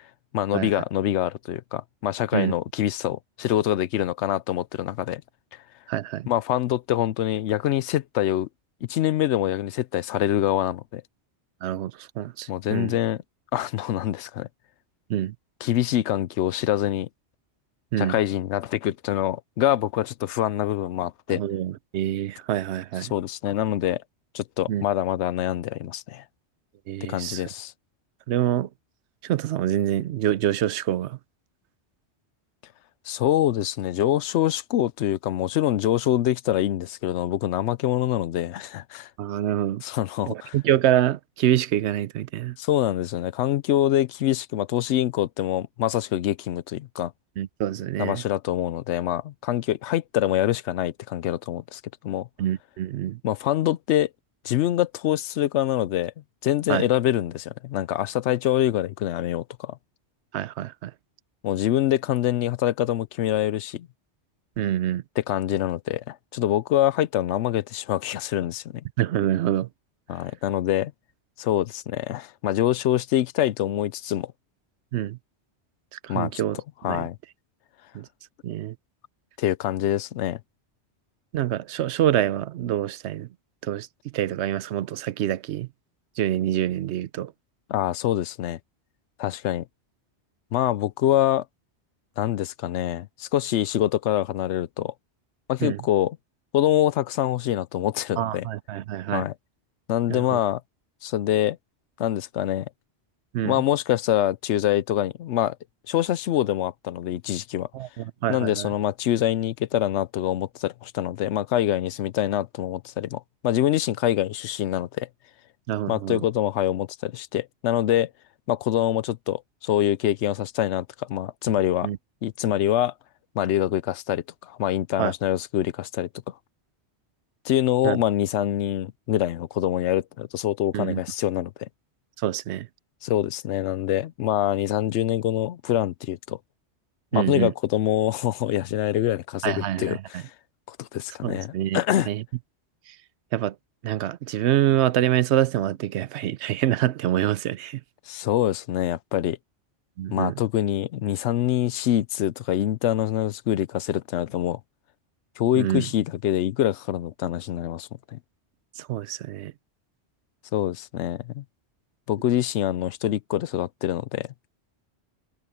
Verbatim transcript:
まあ伸はいはい。びが、伸びがあるというか、まあ社会うん。の厳しさを知ることができるのかなと思ってる中で、はいはい。まあファンドって本当に逆に接待を、いちねんめでも逆に接待される側なので、なるほど、そうなんですもうね。うん。全然、あの、なんですかね。うん。厳しい環境を知らずに社うん。会人になっていくっていうのが僕はちょっと不安な部分もあって、なるほど。ええはいはいはい。そうですね。なので、ちょっとうん。まだまだ悩んではいますね。って感じでええそう。す。それも、翔太さんは全然上、上昇志向が。そうですね。上昇志向というか、もちろん上昇できたらいいんですけれども、僕怠け者なので、ああ、なるほど。その、やっぱ環境から厳しくいかないとみたいな。そうなんですよね。環境で厳しく、まあ、投資銀行ってもうまさしく激務というか、うん、そうですよね。な場所だと思うので、まあ、環境、入ったらもうやるしかないって環境だと思うんですけれども、うん、うん、うん。まあ、ファンドって自分が投資する側なので、全然はい。選べるんですよね。なんか明日体調悪いから行くのやめようとか、はいはいはい。もう自分で完全に働き方も決められるし、うん、うん。って感じなので、ちょっと僕は入ったら怠けてしまう気がするんですよね。なるほど、なるほど。はい。なので、そうですね。まあ上昇していきたいと思いつつも、うん。ま環境をあちょっと、はい。っないって感じですね。ていう感じですね。なんか、しょ、将来はどうしたい、どうしたいとかありますか？もっと先々、じゅうねん、にじゅうねんで言うと。ああ、そうですね。確かに。まあ僕は、何ですかね。少し仕事から離れると、まあうん。結構、子供をたくさん欲しいなと思ってるああ、ので、はいはいはいはい。はい。なんなるほど。でまあ、それで、何ですかね。うん。まあもしかしたら駐在とかに、まあ、商社志望でもあったので、一時期は。はいなんで、その、はいはい。まあ、駐在に行けたらなとか思ってたりもしたので、まあ、海外に住みたいなとも思ってたりも、まあ、自分自身海外出身なので、なるほど、まあ、なるほど。ということも、はい、思ってたりして、なので、まあ、子供もちょっと、そういう経験をさせたいなとか、まあ、つまりは、うん。いつまりは、まあ、留学行かせたりとか、まあ、インターはい。ナショナルスクール行かせたりとか、っていうのを、なるまあ、に、さんにんぐらいの子供にやるってなると相当おうん。金が必要なので、そうですね。そうですね。なんで、まあ、に、さんじゅうねんごのプランっていうと、まあ、とにかくうんうん。子供を養えるぐらいに稼ぐっはいはいていうはいはい。ことですかそうですね。ね。大変。やっぱ、なんか、自分は当たり前に育ててもらってるけど、やっぱり大変だなって思いますよね。そうですね。やっぱり、まあうん。特にに、さんにん私立とかインターナショナルスクール行かせるってなるともう、教育うん。費だけでいくらかかるのって話になりますもんね。そうですよね。そうですね。僕自身あの一人っ子で育ってるので、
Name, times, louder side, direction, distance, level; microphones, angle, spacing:
voice 1, 0.3-5.2 6.3-8.5 8.9-11.0 12.5-13.2 13.5-14.5 15.6-17.1 18.0-21.4 23.0-24.0 24.3-26.2 27.1-27.7 33.1-39.1 39.8-40.5 42.6-47.1 48.0-52.3 53.2-54.1 54.4-56.1 56.4-59.8 61.4-63.9 65.2-68.8 70.1-70.9 71.4-74.3 76.1-76.3 76.8-77.2 79.4-80.4 87.7-88.6 89.2-89.7 90.5-91.4 92.2-94.9 95.5-96.2 96.5-98.5 99.1-99.3 99.9-100.6 101.0-101.6 102.0-102.7 103.4-105.6 105.9-107.7 108.3-115.1 115.9-118.1 118.5-121.9 122.2-122.9 123.4-126.3 127.4-131.7 133.0-136.4 137.1-140.2 140.7-142.1 148.1-149.4 150.1-154.6 155.4-158.2 160.5-161.4 162.1-164.3, left 12 dB, 90° left, 0.9 m, -25 dB
voice 2, 5.9-6.3 11.6-11.9 12.2-13.0 15.1-15.3 17.9-18.2 21.3-23.1 24.7-24.8 26.9-27.4 28.3-28.7 29.2-31.2 39.2-39.8 40.3-42.6 47.4-48.2 52.4-53.2 56.7-56.9 60.3-60.9 64.6-65.0 69.0-69.7 74.9-75.2 75.9-76.6 76.9-77.0 77.9-78.1 78.4-78.7 81.3-83.3 83.6-83.9 84.1-85.7 86.2-87.3 95.6-95.8 98.2-99.3 100.1-100.4 103.3-103.6 107.7-108.7 115.7-116.2 121.8-122.0 125.0-125.1 127.8-128.0 130.7-131.0 132.2-132.7 137.1-137.5 139.4-140.0 141.2-142.2 143.3-143.5 143.8-147.8 150.0-150.3 155.5-155.9 158.8-159.5, right 12 dB, 80° right, 0.9 m, -26 dB
omnidirectional pair, 1.1 m